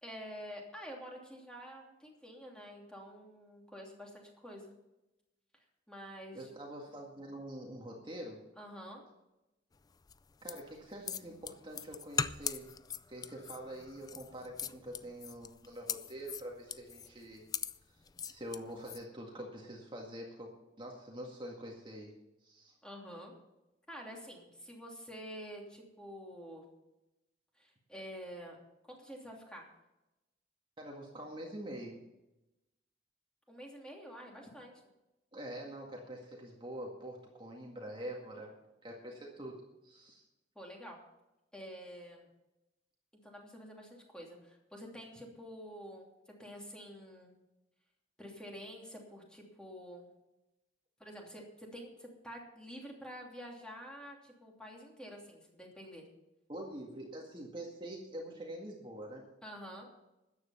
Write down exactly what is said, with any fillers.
É, Ah, eu moro aqui já há um tempinho, né? Então conheço bastante coisa. Eu Mas, estava fazendo um, um roteiro. aham. Cara, o que, que você acha que é importante eu conhecer? Que aí você fala aí, eu comparo aqui com o que eu tenho no meu roteiro para ver se a gente. Se eu vou fazer tudo que eu preciso fazer, porque eu, nossa, meu sonho é conhecer aí. Aham. Cara, assim, se você, tipo, é... quanto dia você vai ficar? Cara, eu vou ficar um mês e meio. Um mês e meio? Ah, é bastante. É, não, eu quero conhecer Lisboa, Porto, Coimbra, Évora, quero conhecer tudo. Pô, legal. É... Então dá pra você fazer bastante coisa. Você tem, tipo, você tem, assim, preferência por, tipo, por exemplo, você, você tem, você tá livre pra viajar, tipo, o país inteiro, assim, se depender. Vou livre. Assim, pensei que eu vou chegar em Lisboa, né? Aham.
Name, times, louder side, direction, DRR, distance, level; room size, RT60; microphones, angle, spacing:
voice 1, 0.0-4.7 5.9-6.5 8.6-9.0 22.8-23.3 23.9-26.6 27.6-28.6 28.9-29.7 33.5-34.8 40.5-41.0 41.5-42.3 43.2-46.1 46.4-47.3 48.2-50.1 51.0-56.0 59.4-59.9, equal, 5° left, -1 dB, 2.9 m, -48 dB
voice 2, 6.3-8.4 10.4-12.7 13.1-17.5 18.2-22.7 30.8-32.0 35.3-38.5 38.8-39.6 39.8-40.2 56.5-59.2, right 1 dB, 25° right, -1 dB, 1.9 m, -45 dB
sound 1, 10.0-19.0, left 7 dB, 20° left, 0.4 m, -41 dB
13.5 x 9.8 x 5.7 m, 0.95 s
head